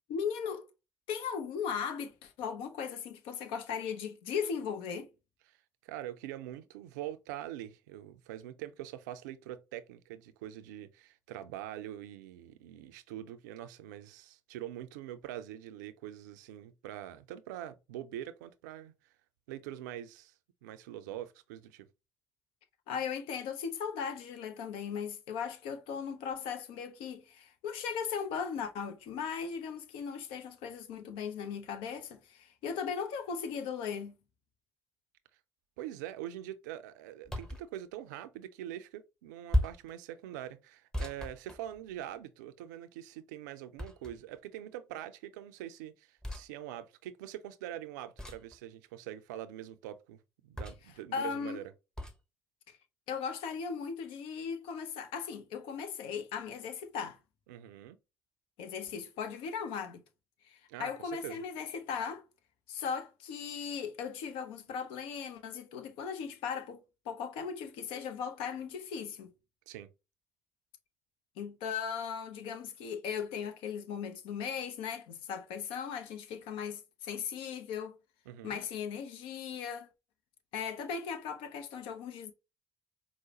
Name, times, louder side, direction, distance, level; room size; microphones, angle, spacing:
voice 1, 0.1-0.7 1.1-5.1 22.9-34.1 51.1-51.6 52.7-52.8 53.1-57.2 58.6-60.0 60.5-62.2 62.7-69.3 71.4-78.0 78.4-79.9 80.5-82.3, left 6 dB, 65° left, 0.6 m, -38 dB
voice 2, 5.8-18.9 19.5-20.3 20.6-21.9 35.8-50.2 50.4-51.6 57.5-58.0 60.7-61.4 69.7-69.9 78.3-78.6, right 12 dB, 75° right, 0.4 m, -44 dB
sound 1, 37.2-37.7 39.5-39.9 40.9-42.1 43.8-44.4 46.2-46.5 48.2-48.5 50.6-51.0 52.0-52.2, equal, 5° left, 0.9 m, -35 dB
4.7 x 2.1 x 2.8 m
figure-of-eight pair, 45°, 10 cm